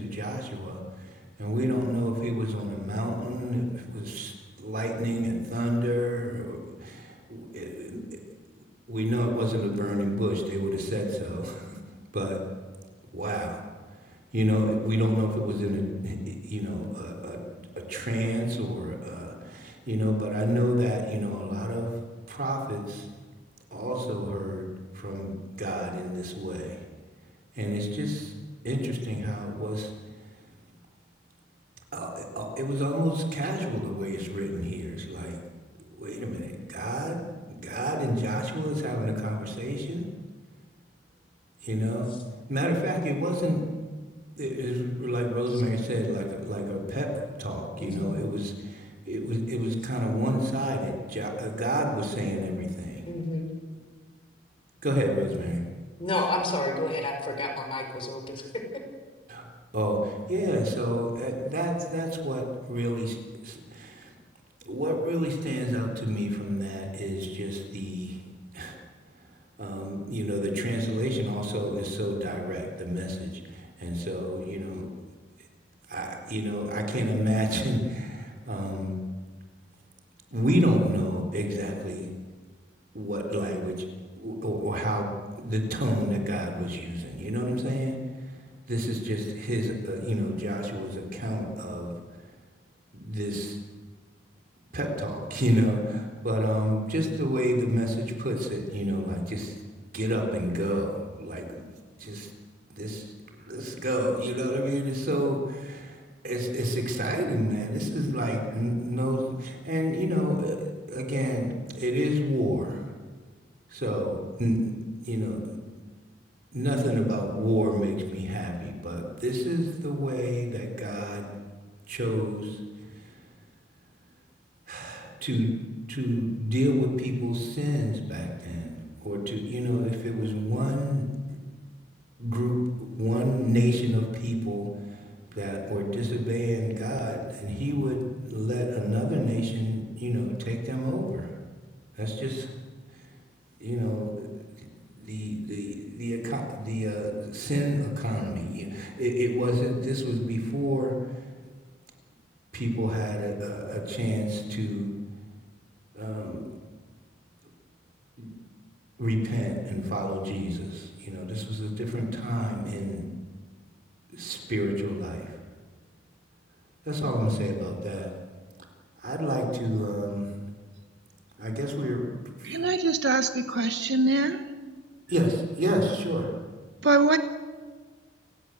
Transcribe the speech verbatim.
Joshua, and we don't know if he was on a mountain, if it was lightning and thunder. Or it, it, we know it wasn't a burning bush, they would have said so, but wow. You know, we don't know if it was in a, you know, a, a, a trance or, uh, you know, but I know that, you know, a lot of prophets also heard from God in this way. And it's just interesting how it was, uh, it was almost casual the way it's written here. It's like, wait a minute, God, God and Joshua is having a conversation? You know? Matter of fact, it wasn't, it was like Rosemary said, like a, like a pep talk, you know? It was, it was, it was kind of one-sided. God was saying everything. Mm-hmm. Go ahead, Rosemary. No, I'm sorry, go ahead. I forgot my mic was open. Oh, yeah, so that's, that's what really, what really stands out to me from that is just the, um, you know, the translation also is so direct, the message. And so, you know, I, you know, I can't imagine, um, we don't know exactly what language or, or how the tone that God was using, you know what I'm saying? This is just his, uh, you know, Joshua's account of this pep talk, you know? But um, just the way the message puts it, you know, like just get up and go. Like, just, this, let's go, you know what I mean? It's so, it's, it's exciting, man. This is like, no, and you know, again, it is war. So, you know, nothing about war makes me happy, but this is the way that God chose to to deal with people's sins back then, or to, you know, if it was one group, one nation of people that were disobeying God, and he would let another nation, you know, take them over. That's just, you know, the the the the uh, sin economy. It, it wasn't. This was before people had a, a chance to um, repent and follow Jesus. You know, this was a different time in spiritual life. That's all I'm gonna say about that. I'd like to. Um, I guess we're. Can I just ask a question there? Yes, yes, sure. By what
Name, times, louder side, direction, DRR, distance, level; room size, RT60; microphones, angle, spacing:
voice 1, 0.0-8.2 8.9-11.8 12.1-12.4 13.1-13.6 14.0-17.4 17.8-22.0 22.3-23.1 23.7-24.7 24.9-26.9 27.5-28.3 28.6-29.9 31.9-35.4 35.9-37.2 37.6-40.0 41.6-42.1 42.5-43.6 44.4-53.1 54.8-55.6 59.3-59.5 59.7-63.2 63.4-64.2 64.6-68.2 68.5-68.8 69.6-74.9 75.9-78.9 80.3-82.1 82.9-83.8 84.2-85.1 85.4-88.4 88.7-91.9 92.9-93.6 94.7-99.6 99.9-101.7 102.0-102.3 102.7-112.9 113.7-114.7 115.0-115.6 116.5-121.3 121.9-122.6 122.9-123.2 124.7-125.5 125.9-131.4 132.2-141.3 141.9-142.5 142.9-143.1 143.6-151.3 152.5-154.9 155.9-156.4 158.2-158.3 159.0-163.0 164.1-165.4 166.8-168.1 169.0-170.3 171.4-172.7 175.1-176.3, equal, 55° right, 3 dB, 4.1 m, -29 dB
voice 2, 47.8-48.3 53.1-53.5 56.0-58.4, left 2 dB, 30° left, 4 dB, 5.3 m, -30 dB
voice 3, 172.4-174.4 176.8-177.2, right 3 dB, 70° right, 9 dB, 1.1 m, -23 dB
29.5 x 16.5 x 8.2 m, 1.4 s
head